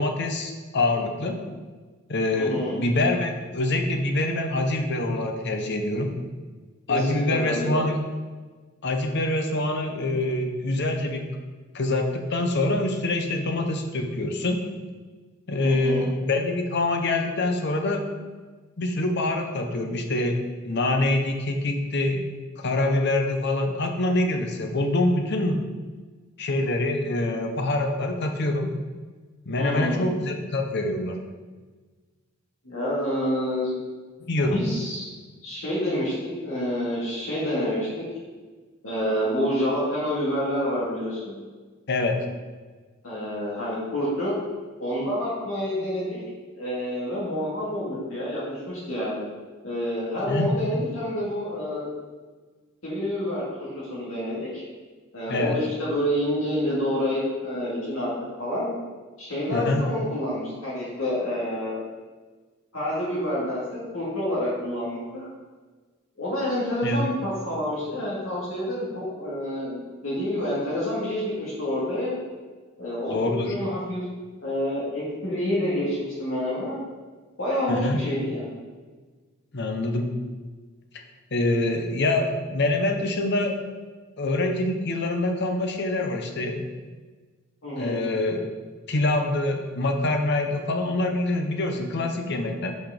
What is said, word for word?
domates ağırlıklı. Ee, Hmm. biber ve özellikle biberi ben acı biber olarak tercih ediyorum. Acı biber ve Kesinlikle ben de. soğanı acı biber ve soğanı e, güzelce bir kızarttıktan sonra üstüne işte domates döküyorsun. Hı Ee, hı. belli bir kıvama geldikten sonra da bir sürü baharat katıyorum. İşte naneydi, kekikti, karabiberdi falan. Aklına ne gelirse bulduğum bütün şeyleri, e, baharatları katıyorum. Hı Menemene hı. çok güzel bir tat veriyorlar. Ya Yiyorum. biz şey demiştik, e, şey denemiştik. E, Bu jalapeno biberler var biliyorsun. Evet. E, Hani turşu. Ondan atmayı denedik. E, Ve muazzam olmuştu ya, yapışmıştı yani. E, Hem onu Hı? denedik hem de bu e, sivri biber turşusunu denedik. E, onu Evet. işte böyle ince ince doğrayıp e, içine attık falan. Hı Şeyden hı. çok kullanmıştık. Hani işte e, taze biberdense turşu olarak kullanmıştık. O da enteresan bir Evet. tat sağlamıştı. Yani tavsiye ederim. Çok e, dediğin gibi enteresan bir şey çıkmıştı ortaya. E, o Doğrudur. turşunun hafif e, eksiliği de geçmişti menemene. Bayağı Hı hoş bir hı. şeydi ya. Anladım. Ee, ya menemen dışında öğrencilik yıllarında kalma şeyler var işte. Hı hı. Ee, pilavdı, makarnaydı falan, onlar bili- biliyorsun klasik yemekler.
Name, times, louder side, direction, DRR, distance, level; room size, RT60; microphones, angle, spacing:
voice 1, 0.0-1.4 2.1-6.1 6.9-8.0 8.8-11.2 11.7-14.6 15.5-18.0 18.8-22.2 22.6-25.6 26.4-28.7 29.5-31.2 34.3-34.6 41.9-42.2 50.3-50.5 55.3-55.6 59.5-59.8 66.8-67.0 73.1-73.5 77.7-78.0 79.5-80.1 80.9-81.0 81.3-83.6 84.2-86.7 87.8-88.4 88.9-92.7, left 2 dB, 55° left, 4 dB, 0.9 m, -25 dB
voice 2, 2.3-2.8 6.9-7.8 15.6-16.1 29.6-30.2 32.6-33.7 34.5-35.1 35.4-38.0 38.8-41.3 43.0-44.4 44.8-46.2 46.5-49.3 49.6-51.9 52.8-54.6 55.1-58.1 58.4-58.7 59.2-61.8 62.7-65.3 66.2-72.2 72.8-74.0 74.4-76.8 77.4-78.5 87.6-88.0, left 1 dB, 85° left, -8 dB, 2.2 m, -28 dB
5.9 x 5.3 x 5.1 m, 1.4 s
head